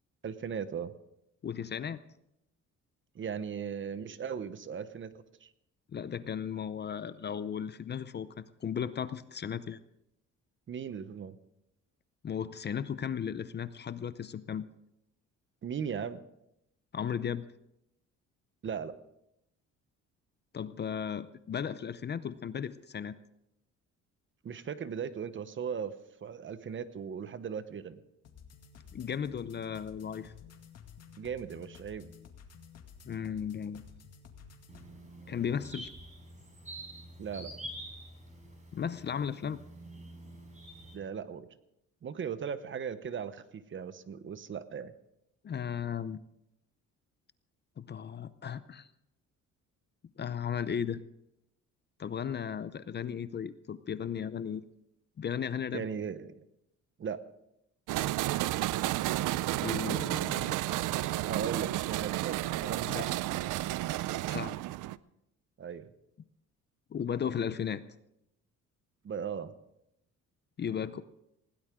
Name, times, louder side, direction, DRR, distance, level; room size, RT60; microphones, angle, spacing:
voice 1, 0.2-0.9 3.1-5.1 5.4-5.5 10.7-11.4 15.6-16.2 18.6-19.0 24.4-28.0 31.2-32.1 37.2-37.5 40.9-41.5 42.0-44.9 55.7-56.4 57.0-57.2 61.2-63.2 65.6-65.9 69.0-69.5, right 7 dB, 40° right, 13 dB, 1.0 m, -38 dB
voice 2, 1.4-2.0 5.9-9.8 12.2-14.6 16.9-17.5 20.5-23.1 28.9-30.3 33.1-33.8 35.3-35.9 38.7-39.6 45.4-46.2 47.8-48.9 50.2-51.0 52.0-54.6 55.2-55.9 59.6-60.6 62.9-63.1 64.3-64.6 66.9-67.8 70.6-71.0, left 8 dB, 35° left, 14 dB, 0.6 m, -35 dB
sound 1, 28.2-34.8, left 6 dB, 50° left, 2.2 m, -53 dB
sound 2, 34.7-41.0, right 1 dB, 25° right, 5.3 m, -47 dB
sound 3, 57.9-65.0, right 16 dB, 75° right, 0.5 m, -32 dB
20.0 x 17.0 x 3.7 m, 0.82 s
cardioid pair, 120°, 31 cm